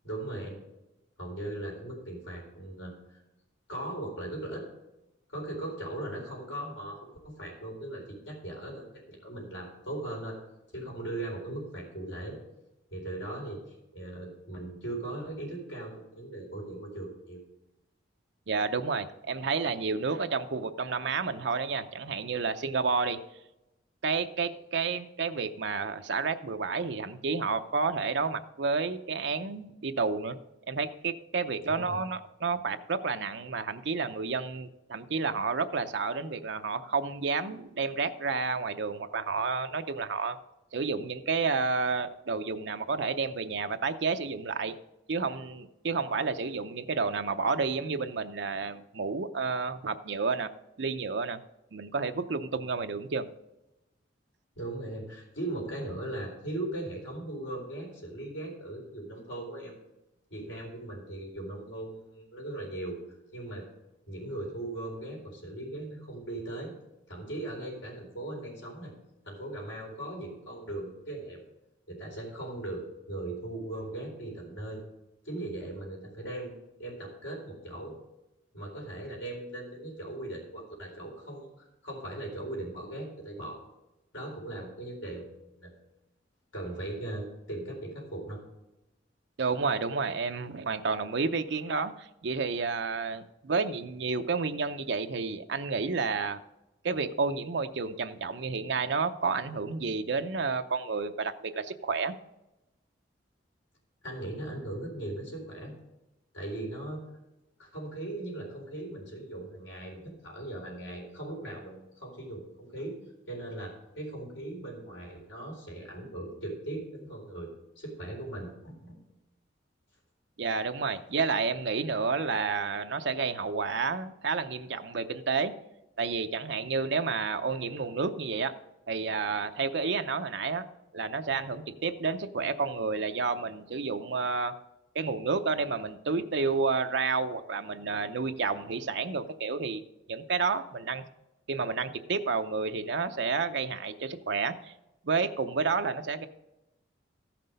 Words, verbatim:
Đúng rồi em, hầu như là cái mức tiền phạt ừ, có hoặc là rất là ít. Có khi có chỗ là nó không có, họ không có phạt luôn, tức là chỉ nhắc nhở thôi, nhắc nhở mình làm tốt hơn thôi, chứ không đưa ra một cái mức phạt cụ thể. Thì từ đó thì ờ, mình chưa có ý thức cao trong vấn đề bảo vệ môi trường nhiều. Dạ đúng rồi, em thấy là nhiều nước ở trong khu vực Đông Nam Á mình thôi đó nha, chẳng hạn như là Singapore đi, cái cái cái cái việc mà xả rác bừa bãi thì thậm chí họ có thể đối mặt với cái án đi tù nữa. Em thấy cái cái việc đó Đúng rồi. nó nó nó phạt rất là nặng, mà thậm chí là người dân, thậm chí là họ rất là sợ đến việc là họ không dám đem rác ra ngoài đường, hoặc là họ nói chung là họ sử dụng những cái ờ, đồ dùng nào mà có thể đem về nhà và tái chế sử dụng lại, chứ không chứ không phải là sử dụng những cái đồ nào mà bỏ đi, giống như bên mình là mũ, ờ, hộp nhựa nè, ly nhựa nè, mình có thể vứt lung tung ra ngoài đường chưa. Đúng rồi em, chứ một cái nữa là thiếu cái hệ thống thu gom rác, xử lý rác ở vùng nông thôn đó em. Việt Nam của mình thì vùng nông thôn nó rất là nhiều, nhưng mà những người thu gom rác hoặc xử lý rác nó không đi tới. Thậm chí ở ngay cả thành phố anh đang sống này, thành phố Cà Mau, có những con đường, những cái hẻm người ta sẽ không được người thu gom rác đi tận nơi. Chính vì vậy mà người ta phải đem đem tập kết một chỗ, mà có thể là đem lên những cái chỗ quy định, hoặc là chỗ không không phải là chỗ quy định bỏ rác người ta bỏ. Đó cũng là một cái vấn đề mà mình à, cần phải ờ, tìm cách để khắc phục nó. Đúng rồi, đúng rồi, em hoàn toàn đồng ý với ý kiến đó. Vậy thì à, với nhi- nhiều cái nguyên nhân như vậy thì anh nghĩ là cái việc ô nhiễm môi trường trầm trọng như hiện nay nó có ảnh hưởng gì đến à, con người và đặc biệt là sức khỏe? Anh nghĩ nó ảnh hưởng rất nhiều đến sức khỏe, tại vì nó không khí, thứ nhất là không khí mình sử dụng hàng ngày, mình hít thở vào hàng ngày, không lúc nào mình không sử dụng được không khí, cho nên là cái không khí bên ngoài nó sẽ ảnh hưởng trực tiếp đến con người, sức khỏe của mình. Dạ đúng rồi, với lại em nghĩ nữa là nó sẽ gây hậu quả khá là nghiêm trọng về kinh tế. Tại vì chẳng hạn như nếu mà ô nhiễm nguồn nước như vậy á, thì à, theo cái ý anh nói hồi nãy á, là nó sẽ ảnh hưởng trực tiếp đến sức khỏe con người, là do mình sử dụng à, cái nguồn nước đó để mà mình tưới tiêu à, rau, hoặc là mình à, nuôi trồng thủy sản rồi các kiểu, thì những cái đó mình ăn, khi mà mình ăn trực tiếp vào người thì nó sẽ gây hại cho sức khỏe. Với cùng với đó là nó sẽ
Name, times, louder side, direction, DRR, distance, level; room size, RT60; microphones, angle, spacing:
voice 1, 0.0-0.6 1.2-3.2 3.7-4.7 5.3-10.4 10.7-12.4 12.9-13.6 13.9-17.4 31.7-32.0 54.6-59.7 60.3-63.0 63.3-63.7 64.1-66.7 67.1-68.9 69.2-71.4 71.9-74.8 75.2-76.5 76.8-77.9 78.5-83.6 84.1-85.3 85.6-85.7 86.5-88.4 104.0-105.8 106.3-107.0 107.6-113.0 113.3-117.5 117.8-119.0, right 1 dB, 75° left, -1 dB, 4.1 m, -39 dB
voice 2, 18.5-23.2 24.0-30.4 30.7-40.4 40.7-44.7 45.1-50.5 50.8-51.4 51.7-53.3 89.4-96.4 96.8-102.1 120.4-125.5 126.0-128.5 128.9-130.6 130.9-134.5 134.9-139.8 140.1-141.0 141.5-144.7 145.0-146.3, right 4 dB, 65° right, 8 dB, 0.6 m, -30 dB
14.0 x 5.9 x 5.4 m, 0.96 s
head